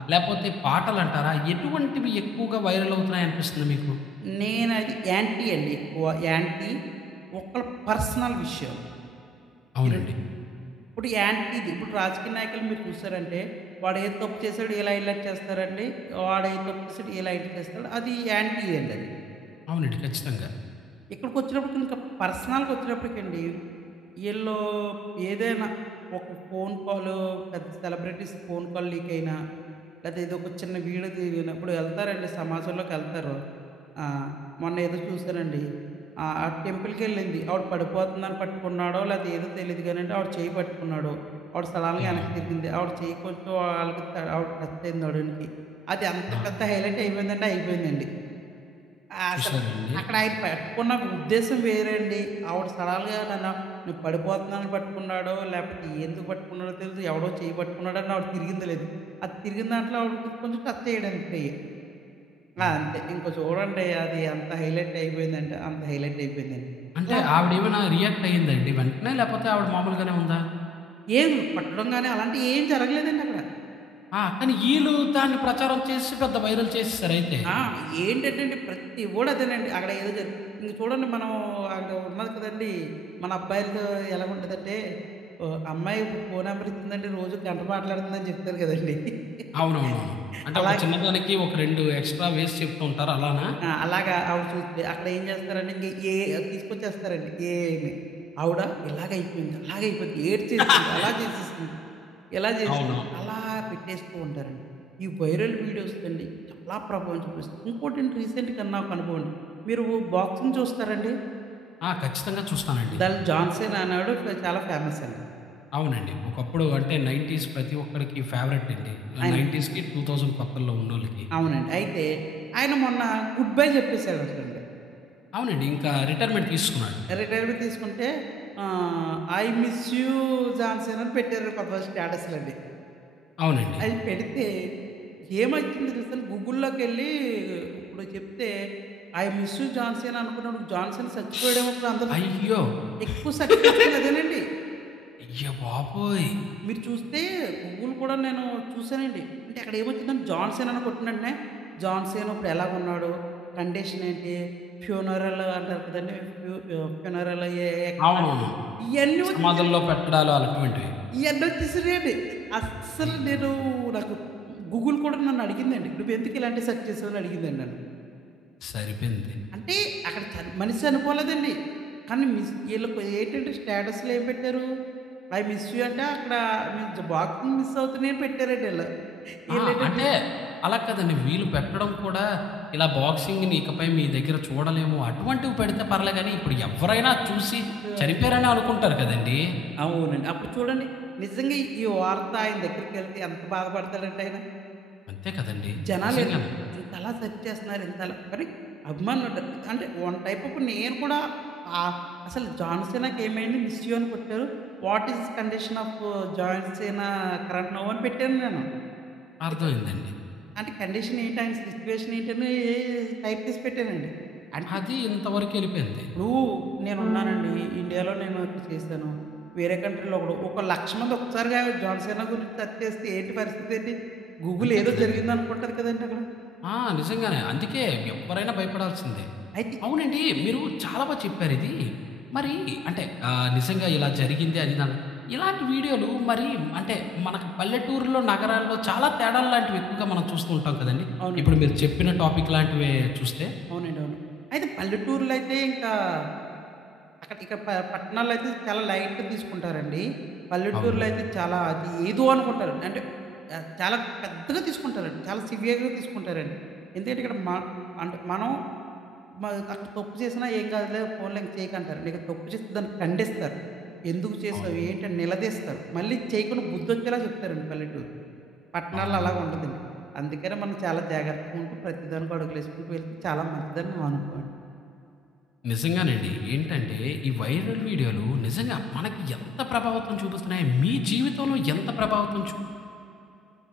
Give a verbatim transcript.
లేపోతే పాటలంటారా? ఎటువంటివి ఎక్కువగా వైరల్ అవుతున్నాయనిపిస్తుంది మీకు? నేనది యాంటీ అండి ఎక్కువ. యాంటీ ఒకళ్ళ పర్సనల్ విషయాలు. ఈ రెండు అవునండి. ఇప్పుడు యాంటీది ఇప్పుడు రాజకీయ నాయకులు మీరు చూసారంటే, వాడు ఏది తప్పు చేసాడు ఇలా ఇలా చేస్తారండి. వాడు ఏది తప్పు చేసాడు ఇలా ఇలా చేస్తాడు. అది యాంటీ అండి అది. అవునండి. ఖచ్చితంగా. ఇక్కడికొచ్చినప్పటికి ఇంకా పర్సనల్‌గొచ్చినప్పటికండి, ఈళ్ళు ఏదైనా ఒక ఫోన్ కాలు పెద్ద సెలబ్రిటీస్ ఫోన్ కాల్ లీక్ అయినా, లేతే ఏదో ఒక చిన్న వీడియో తీసినప్పుడు ఎళ్తారండి సమాజంలోకెళ్తారు. ఆహ్, మొన్న ఏదో చూసానండి. ఆహ్, ఆ టెంపుల్‌కెళ్ళింది. ఆవిడ పడిపోతుందని పట్టుకున్నాడో, లేతే ఏదో తెలీదు గానండి ఆవిడ చెయ్యి పట్టుకున్నాడు. ఆవిడ సడన్‌గా అయ్యో! వెనక్కి తిరిగింది. ఆవిడ చెయ్యి కొంచెం ఆళ్ళకి త ఆవిడ టచ్ అయింది నడుముకి. అది అంత ఆ! పెద్ద హైలైట్ అయిపోయిందంటే అయిపోయిందండి. ఆ! అసలు చూసారండి? అక్కడ ఆయన పెట్టుకున్న ఉద్దేశ్యం వేరే అండి. ఆవిడ సడన్‌గా నన్ను నేను పడిపోతున్నానని పట్టుకున్నాడో, లేపోతే ఎందుకు పట్టుకున్నాడో తెలీదు. ఎవడో చెయ్యి పట్టుకున్నాడని ఆవిడ తిరిగిందో లేదు. అది తిరిగిన దాంట్లో ఆవిడకి కొంచెం టచ్ అయ్యాడంతే చెయ్యి. ఆ! హ్మ్. అంతే. ఇంక చూడండి అది ఎంత హైలైట్ అయిపోయిందంటే అంత హైలైట్ అయిపోయిందండి. అంటే అలా ఆవిడేమైనా రియాక్ట్ అయ్యిందండి వెంటనే? లేపోతే ఆవిడ మామూలుగానే ఉందా? ఏం పట్టడం గాని అలాంటియి ఏం జరగలేదండి అక్కడ. ఆ! కానీ ఈళ్ళు దాన్ని ప్రచారం చేసి పెద్ద వైరల్ చేసేసారయితే. ఆ! ఏంటంటే అండి ప్రతి ఓడు అదేనండి. అక్కడ ఏదో జరి ఇంక చూడండి మనం అక్కడ ఉన్నది కదండీ! మన అబ్బాయిలతో ఎలాగుంటదంటే ఓహ్! అమ్మాయి ఫోను నంబర్ ఇచ్చిందంటే రోజు గంట మాట్లాడుతుందని చెప్తారు కదండీ! అవునవునవును. అంటే ఒక అలాగే చిన్నదానికి ఒక రెండు ఎక్స్‌ట్రా వేసి చెప్తూ ఉంటారు అలానా? ఆ! అలాగా ఆవిడ చూస్తే అక్కడ ఏం చేస్తారంటే ఇంక ఏ తీసుకొచ్చేస్తారండి ఏఐని. ఆవిడ ఇలాగయిపోయింది, అలాగయిపోయింది, ఏడ్చేసింది, అలా చేసేసింది, ఇలా అవును. చేసింది అలా పెట్టేస్తూ ఉంటారండి. ఈ వైరల్ వీడియోస్ అండి చాలా ప్రభావం చూపిస్తాయి. ఇంకోటండి రీసెంట్‌గా నాకు అనుభవం అండి. మీరు బాక్సింగ్ చూస్తారండి? ఆ! ఖచ్చితంగా చూస్తానండి. దానిలో జాన్ సీనా అనేవాడు చాలా ఫేమస్ అండి. అవునండి. ఒకప్పుడు అంటే నైంటీస్ ప్రతి ఒక్కడికి ఫేవరెట్ అండి. ఆయన నైంటీస్‌కి రెండు వేల కొత్తల్లో ఉన్నోళ్ళకి. అవునండి. అయితే ఆయన మొన్న గుడ్ బై చెప్పేసాడటండి. అవునండి. ఇంకా రిటైర్మెంట్ తీసుకున్నాడు. రిటైర్‌మెంట్ తీసుకుంటే ఆహ్, ఐ మిస్ యూ జాన్సన్ అని పెట్టారు కొంతమంది స్టేటస్‌లండి. అవునండి. అయి పెడితే ఏమొచ్చిందో తెలుసా? గూగుల్‌లోకెళ్ళి ఇప్పుడు చెప్తే ఐ మిస్ యూ జాన్సన్ అనుకున్నప్పుడు జాన్సన్ చచ్చిపోయాడేమో ఇప్పుడు అందరూ అయ్యో! ఎక్కువ సెర్చ్ చేస్తుంది అదేనండి. అయ్య బాబోయ్! మీరు చూస్తే గూగుల్ కూడా నేను చూసానండి. అంటే అక్కడ ఏమొచ్చిందంటే జాన్ సీనా అని కొట్టిన వెంటనే జాన్ సీనా ఇప్పుడు ఎలాగున్నాడు? కండిషన్ ఏంటి? ఫ్యూనరల్ అంటారు కదండీ! ఫ్యూ ఆహ్, ఫ్యూనరల్ ఎ ఎక్కడ అవునవును. ఇయన్నీ వచ్చేసాయి. సమాధుల్లో పెట్టడాలు అటువంటివి. ఇయన్నీ వచ్చేసినాయండి. అస్సలు నేను నాకు గూగుల్ కూడా నన్ను అడిగిందండి. "నువ్వెందుకు ఇలాంటివి సెర్చ్ చేసావు?" అని అడిగిందండి నన్ను. సరిపోయింది. అంటే అక్కడ చని మనిషి చనిపోలేదండి. కానీ మిస్ ఈళ్ళకి ఏంటంటే స్టేటస్‌లో ఏం పెట్టారు? ఐ మిస్ యూ అంటే అక్కడ మీ బాక్సింగ్ మిస్ అవుతున్నాయని పెట్టారండి ఈళ్ళు. ఆ! ఈళ్ళేంటంటే అంటే అలా కాదండి. వీళ్ళు పెట్టడం కూడా ఇలా బాక్సింగ్‌ని ఇకపై మీ దగ్గర చూడలేము అటువంటివి పెడితే పర్లే గానీ, ఇప్పుడు ఎవ్వరైనా చూసి చనిపోయారని అనుకుంటారు కదండీ! అవునండి. అప్పుడు చూడండి నిజంగా ఈ వార్త ఆయన దగ్గరికెళ్తే ఎంత బాధపడతాడంటే ఆయన. అంతే కదండీ! జనాలు నిజంగానే. ఇంతలా సెర్చ్ చేస్తున్నారు ఇంతలా కానీ అభిమానులు ఉంటారు. అంటే వన్ టైప్ ఆఫ్ నేను కూడా ఆహ్, అసలు జాన్ సీనాకి ఏమైంది మిస్ యూ అని కొట్టారు. What is condition of John Cena current now అని పెట్టాను నేను. అర్థమైందండి. అంటే కండిషన్ ఏంటి? ఆయన సిట్యుయేషన్ ఏంటని టైప్ చేసి పెట్టానండి. అంటే అది ఇంతవరకెళ్ళిపోయింది. ఇప్పుడు నేనున్నానండి. ఇండియాలో నేను ఇప్పుడు చేశాను. వేరే కంట్రీలో ఒకడు ఒక లక్ష మంది ఒక్కసారిగా జాన్ సీనా గురించి సెర్చ్ చేస్తే ఏంటి పరిస్థితి ఏంటి? గూగుల్ అంతే ఏదో కదండీ! జరిగిందనుకుంటది కదండీ అక్కడ. ఆ! నిజంగానే. అందుకే ఎవ్వరైనా భయపడాల్సిందే. అయితే అవునండి. మీరు చాలా బా చెప్పారిది. మరి అంటే ఆహ్, నిజంగా ఇలా జరిగింది అది ఇదని. ఇలాంటి వీడియోలు మరి అంటే మనకు పల్లెటూరులో, నగరాల్లో చాలా తేడాలు లాంటివి ఎక్కువగా మనం చూస్తూ ఉంటాం కదండీ! అవునండి. ఇప్పుడు మీరు చెప్పిన టాపిక్ లాంటివే చూస్తే. అవునండి. అవును. అయితే పల్లెటూరులో అయితే ఇంకా అక్కడ ఇక్కడ ప పట్టణాల్లో అయితే చాలా లైట్‌గా తీసుకుంటారండి. పల్లెటూరులో అవును. అయితే చాలా అది ఏదో అనుకుంటారండి. అంటే ఆహ్, చాలా పెద్దగా తీసుకుంటారండి. చాలా సివియర్‌గా తీసుకుంటారండి. ఎందుకంటే ఇక్కడ మ అంటే మనం మ అక్కడ తప్పు చేసినా ఏం కాదులే పోన్లే ఇంక చేయకంటారు. ఇక తప్పు చేస్తే దాన్ని ఖండిస్తారు. ఎందుకు చేసావు? అవును. ఏంటని నిలదీస్తారు. మళ్ళీ చేయకుండా బుద్ధొచ్చేలా చెప్తారండి పల్లెటూరు. పట్టణాల్లో అలాగ అవునండి. ఉండదండి. అందుకనే మనం చాలా జాగ్రత్తగా ఉంటూ ప్రతిదానికి అడుగులేసుకుంటూ వెళ్తే చాలా మంచిదని నా అనుకోండి. నిజంగానండి. ఏంటంటే, ఈ వైరల్ వీడియోలు నిజంగా మనకి ఎంత ప్రభావితం చూపిస్తున్నాయి, మీ జీవితంలో ఎంత ప్రభావితం చూ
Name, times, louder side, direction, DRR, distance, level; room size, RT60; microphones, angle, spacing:
voice 1, 0.1-4.0 9.7-10.1 19.7-20.5 42.0-42.3 46.3-46.5 49.4-50.0 62.6-62.7 66.9-70.5 74.1-77.5 89.5-90.1 90.4-93.6 100.6-101.1 102.7-103.0 111.8-113.0 115.7-121.3 125.3-127.0 133.4-133.8 141.3-141.7 142.1-142.7 143.1-143.2 143.5-143.9 145.2-146.3 158.0-158.5 159.3-160.9 163.0-163.4 168.6-169.4 179.5-180.2 180.6-182.4 182.7-187.6 188.0-189.6 195.1-195.8 196.0-196.5 209.4-210.1 214.7-216.1 224.6-225.1 226.6-229.3 229.8-231.9 232.3-235.0 235.3-241.1 241.4-243.5 250.7-251.0 264.5-264.7 268.9-269.3 275.6-282.5, left 6 dB, 65° left, 7 dB, 0.7 m, -25 dB
voice 2, 4.2-6.8 7.3-8.8 9.8-10.0 11.0-13.5 13.8-19.0 21.2-21.9 22.2-23.6 24.2-25.7 26.1-29.4 30.0-33.4 34.0-35.7 36.2-41.2 41.5-45.5 45.9-48.1 49.1-49.6 49.9-53.5 53.9-58.9 59.2-61.5 62.6-66.7 67.1-67.2 71.1-71.4 71.7-73.4 77.4-80.3 80.6-82.9 83.2-85.0 85.4-89.0 89.8-89.9 90.3-90.8 93.6-97.9 98.4-101.8 102.3-104.6 105.0-106.3 106.7-109.3 109.6-111.2 112.9-115.2 119.2-119.5 121.3-122.2 122.5-124.6 127.1-128.2 128.6-132.5 133.8-134.7 135.3-138.7 139.1-142.2 143.2-143.5 143.8-144.5 146.6-151.4 151.8-153.2 153.6-154.5 154.8-158.2 158.8-159.7 161.1-162.2 162.5-164.2 164.5-167.7 169.5-171.6 172.1-174.8 175.3-178.9 179.2-180.1 187.8-188.2 189.8-190.9 191.2-194.4 195.7-196.3 196.7-198.5 198.8-201.3 201.6-201.9 202.3-204.5 204.8-208.6 209.5-209.6 210.6-214.1 214.5-214.7 216.1-219.2 219.5-224.0 224.4-226.2 229.5-229.7 241.2-241.5 243.7-244.2 244.5-246.3 247.3-247.8 248.1-250.1 250.5-253.0 253.5-256.5 256.9-257.6 258.0-258.6 259.3-263.5 264.0-268.1 268.7-269.8 270.1-274.5, right 5 dB, 60° right, 6 dB, 0.8 m, -28 dB
Keyboard (musical), 217.0-219.1, right 2 dB, 25° left, 2.1 m, -32 dB
9.6 x 5.1 x 7.2 m, 2.7 s
hypercardioid pair, 60°, 0 cm